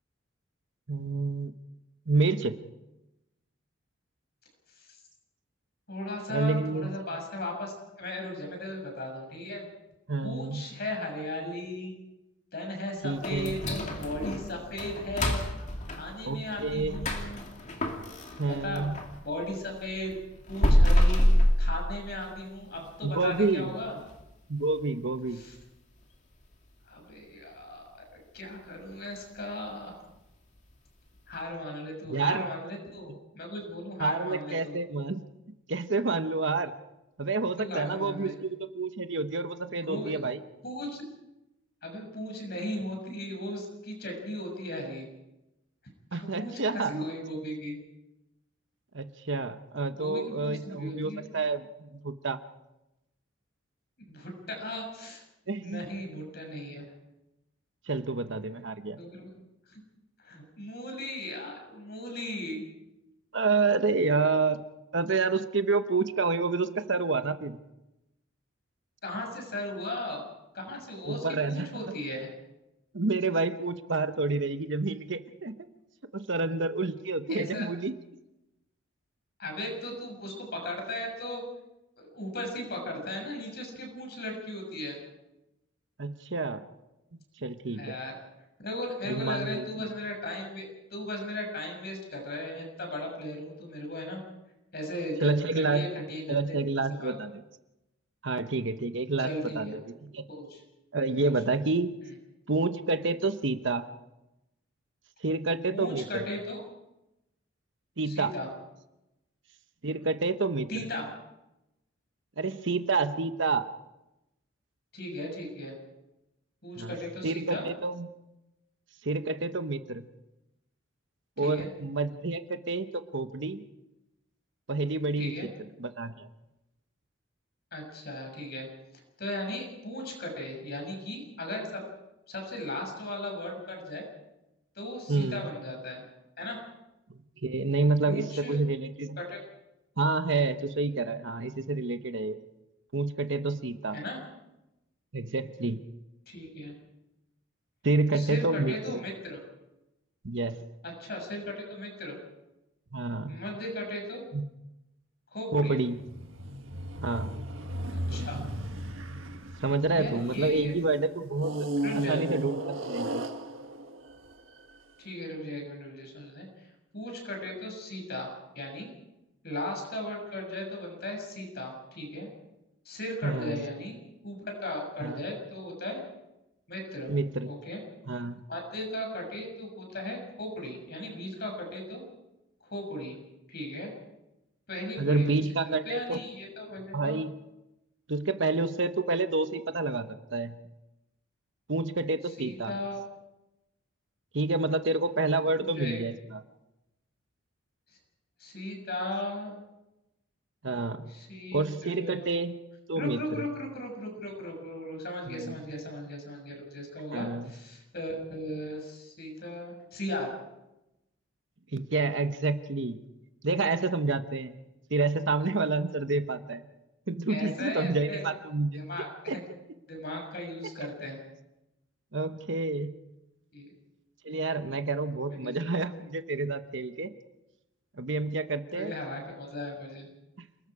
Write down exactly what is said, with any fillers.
हम्म, मिर्च। थोड़ा सा है लेकिन थोड़ा सा मिर्च। पास है वापस। मैं रुक जा, मैं तेरे को बता दूं, ठीक है। हम्म। पूंछ है हरियाली, तन है ठीक है। सफेद, बॉडी सफेद है, खाने में ओके। आती हूँ। बता। हम्म। बॉडी सफेद, पूंछ हरी, खाने में आती हूँ, अब तो बता दे गोभी। क्या होगा। गोभी गोभी। अबे यार क्या करूं मैं इसका। हार मान ले तू, हार यार, मान ले तू। मैं कुछ बोलूं, हार हार मैं मान ले तू। कैसे मान कैसे मान लूं हार? अबे हो तू सकता है हार ना, मान गोभी ले। उसकी भी तो पूंछ नहीं होती है और वो सफेद होती है गोभी भाई। पूछ। अबे पूछ नहीं होती, वो उसकी चड्डी होती है हरी। तो पूछ कहाँ से अच्छा। हुई गोभी की। अच्छा। अ, तो गोभी की अ, पूछ इसका थोड़ी वो भी हो होती है। सकता है। भुट्टा। भुट्टा। नहीं, भुट्टा नहीं है। चल तू बता दे, मैं हार गया। तो फिर मूली यार, मूली। अरे यार। अबे यार, उसकी भी वो पूंछ कहाँ हुई, वो भी तो उसका सर हुआ ना फिर। कहाँ से सर हुआ। कहाँ से वो ऊपर उसकी पूछ रहता। होती है। मेरे भाई पूंछ बाहर थोड़ी रहेगी जमीन के। वो सर अंदर उल्टी होती है क्या ऐसा। मूली? अबे तो तू उसको पकड़ता है तो ऊपर से ही पकड़ता है ना, नीचे उसके पूंछ लटकी होती है। अच्छा। चल ठीक है। यार मेरे को मेरे चल को लग मान रहा है लिया तू इसे। बस मेरा टाइम वे तू बस मेरा टाइम वेस्ट कर रहा है। मैं इतना बड़ा प्लेयर हूँ, तो मेरे को है ना ऐसे चल ग- अच्छा, एक घटिया लास्ट। घटिया चल करते अच्छा, एक लास्ट सवाल। बता दे। हाँ ठीक है, ठीक है, एक लास्ट चल बता ठीक है, दे, ठीक है। पूछ। अ, ये पूछ। बता कि हम्म। पूंछ कटे तो सीता, सिर कटे तो पूछ मित्र। कटे तो सीता। सीता। सिर कटे तो मित्र। तीता। अरे सीता सीता। ठीक है, ठीक है। पूछ हाँ, कटे तो सिर सीता। कटे तो सिर कटे तो मित्र। ठीक और है, मध्य कटे तो खोपड़ी। पहली बड़ी ठीक है। विचित्र, बता क्या? अच्छा ठीक है। तो यानी पूछ कटे, यानी कि अगर सब सबसे लास्ट वाला वर्ड कट जाए तो वो सीता हम्म। बन जाता है है ना। कि नहीं, मतलब पूछ इससे कुछ रिलेटेड। कटे, हाँ है, तू सही कह रहा है, हाँ इसी से रिलेटेड है ये। पूंछ कटे तो सीता। है ना। एग्जैक्टली। ठीक है। सिर कटे सिर तो कटे तो मित्र। मित्र। यस। अच्छा, सिर कटे तो मित्र। हाँ। मध्य कटे तो खोपड़ी। खोपड़ी। हाँ। अच्छा। समझ रहा है तू? यार मतलब एक ये ही वर्ड है, तू बहुत रुक जा। आसानी से ढूंढ सकता है इसे। ठीक है, रुक जा एक मिनट, रुक जा, सुन ले। पूछ कटे तो सीता, यानी लास्ट का वर्ड कट जाए तो बनता है सीता, ठीक है। सिर कट हाँ। जाए यानी ऊपर का कट हाँ। जाए तो होता है मित्र। मित्र। ओके। हाँ। मध्य का कटे तो होता है खोपड़ी, यानी बीच का कटे तो खोपड़ी, ठीक है। पहली अगर बड़ी बीच का विचित्र, तो कटे तो यानी ये तो पहले तो। भाई, तो उसके पहले, उससे तू पहले दो से ही पता लगा सकता है। पूंछ कटे तो सीता। सीता। ठीक है, मतलब तेरे को पहला वर्ड रुक तो मिल जाए। गया इसका। सीता। हाँ। और सीत सिर कटे तो रुक रुक मित्र। रुक रुक रुक रुक रुक रुक रुक रुक समझ गया, समझ हम्म। गया, समझ गया, समझ गया, रुक जा, इसका होगा हाँ। अ, अ, सीता। सियार। ये एग्जैक्टली। देखा, ऐसे समझाते हैं, फिर ऐसे सामने वाला आंसर दे पाता है। तू ठीक ऐसा से है, समझा ही नहीं ऐसे बात को मुझे। दिमाग दिमाग का यूज करते हैं। ओके। ठीक है। चलिए यार, मैं कह रहा हूँ बहुत चलिए मजा चलिए आया चलिए। मुझे तेरे साथ खेल के। अभी हम क्या करते हैं? तुझे हरा के मजा आया मुझे।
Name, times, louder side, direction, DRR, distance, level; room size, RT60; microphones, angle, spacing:
voice 1, 0.9-1.5 2.1-2.6 6.3-6.9 10.1-10.6 13.0-13.6 16.2-17.1 18.4-18.9 23.0-23.8 24.5-25.4 32.1-32.5 34.0-35.2 35.7-36.7 37.2-40.4 46.1-47.0 48.9-52.4 55.5-55.9 57.9-59.0 63.3-64.6 64.9-67.6 71.1-71.8 72.9-75.5 76.1-77.9 86.0-86.7 87.1-88.0 89.0-89.9 95.2-95.9 96.3-97.3 98.2-100.2 100.9-102.0 102.5-103.9 105.2-106.3 108.0-108.3 109.8-110.7 112.4-113.7 116.8-117.0 117.2-118.1 119.0-120.1 121.4-123.6 124.7-125.3 125.8-126.3 135.1-135.5 137.1-139.2 140.0-142.4 142.9-144.0 145.1-145.9 147.8-149.0 150.2-150.7 152.9-153.4 154.3-154.4 155.5-156.0 157.0-157.4 159.6-161.7 161.9-163.2 173.2-173.7 175.0-175.2 177.1-177.5 178.1-178.4 185.0-186.2 186.9-187.3 188.1-190.6 191.7-192.7 194.3-196.4 200.6-201.1 201.5-202.6 202.9-203.4 205.3-205.6 207.1-207.5 211.7-213.0 213.4-214.6 214.9-216.6 217.1-218.8 219.3-219.4 220.8-220.9 222.1-222.9 224.2-227.1 228.0-228.9 230.4-230.5, right 3 dB, 65° right, 10 dB, 1.0 m, -29 dB
voice 2, 5.9-9.7 10.2-11.9 12.5-15.5 15.9-17.4 18.4-18.8 19.2-20.1 20.5-24.0 25.3-25.5 26.9-28.0 28.3-30.0 31.3-34.7 37.6-38.4 39.8-40.1 40.6-41.1 41.8-45.0 46.1-47.8 49.9-51.3 54.1-55.2 55.6-56.8 59.0-59.3 59.7-59.8 60.2-62.7 69.0-70.2 70.5-72.3 77.3-77.7 79.4-81.4 82.0-85.0 87.7-88.2 88.6-94.2 94.7-96.4 96.9-97.2 99.2-99.8 100.3-100.6 101.2-101.3 102.0-102.1 105.7-106.6 108.0-108.5 110.7-111.1 114.9-115.7 116.6-117.6 121.4-121.7 125.2-125.5 127.7-128.6 129.2-131.8 132.3-134.0 134.7-136.0 136.4-136.6 138.0-138.6 139.2-139.4 143.9-144.2 146.3-146.7 148.1-149.4 151.0-152.2 153.3-154.2 155.3-155.8 157.9-158.4 159.9-160.7 161.8-162.2 165.0-166.7 166.9-168.9 169.4-172.3 172.8-176.0 176.7-177.1 177.5-177.8 178.5-182.0 182.7-183.1 183.5-183.9 184.7-185.3 185.6-187.2 192.4-193.0 195.6-196.0 198.4-199.5 201.1-202.3 202.9-210.3 217.3-218.3 218.7-219.4 219.9-221.2 223.5-223.7 225.3-225.6 228.7-230.1, left 1 dB, 55° left, 2 dB, 6.6 m, -37 dB
sound 1, 13.2-19.2 19.5-22.4 22.7-22.8 23.3-23.4 24.0-24.3 24.6-24.7 25.3-25.4, equal, 35° left, 2.6 m, -26 dB
sound 2, 155.9-160.6 161.4-164.8, right 1 dB, 80° right, 1.5 m, -35 dB
28.5 x 20.5 x 4.9 m, 0.92 s
head